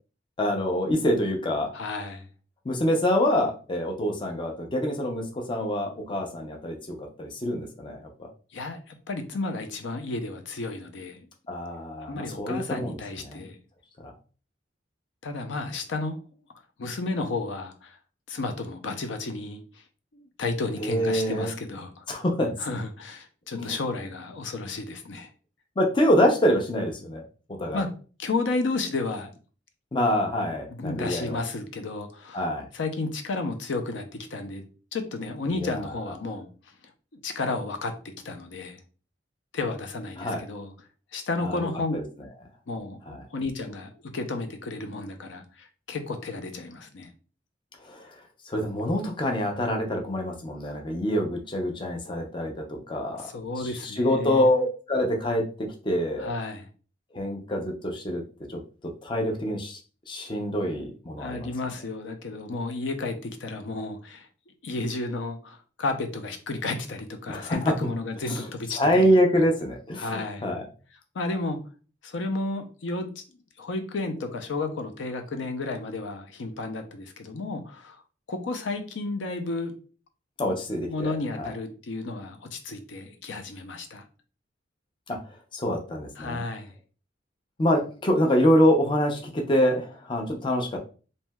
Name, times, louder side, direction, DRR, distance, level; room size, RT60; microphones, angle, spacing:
voice 1, 0.4-1.7 2.6-8.3 11.5-13.0 13.3-13.4 20.8-21.5 22.1-22.5 23.5-23.8 25.8-27.2 27.6-27.8 29.9-31.4 32.3-32.6 35.6-35.9 40.2-40.4 41.4-41.7 41.9-42.0 43.1-43.2 47.8-48.2 48.5-53.2 53.6-56.3 57.1-58.2 58.5-58.6 59.0-59.8 60.1-61.5 67.3-67.7 68.3-68.4 68.8-70.7 80.4-81.5 85.1-85.2 85.5-86.5 87.6-90.8, equal, 25° left, 2 dB, 0.5 m, -26 dB
voice 2, 1.7-2.3 8.5-11.3 12.1-13.6 15.2-16.2 16.8-18.0 18.3-19.8 20.1-22.0 22.6-25.3 27.7-27.9 28.2-29.3 30.7-32.4 32.7-34.6 34.9-36.5 37.2-38.8 39.5-40.7 41.1-42.0 42.7-47.1 53.2-54.5 56.2-56.7 61.2-64.3 64.6-69.0 70.0-70.5 71.1-71.6 72.0-73.2 73.6-78.0 78.3-79.7 80.9-84.1 86.2-86.7, left 3 dB, 80° left, 6 dB, 0.5 m, -32 dB
3.2 x 2.7 x 2.2 m, 0.37 s
head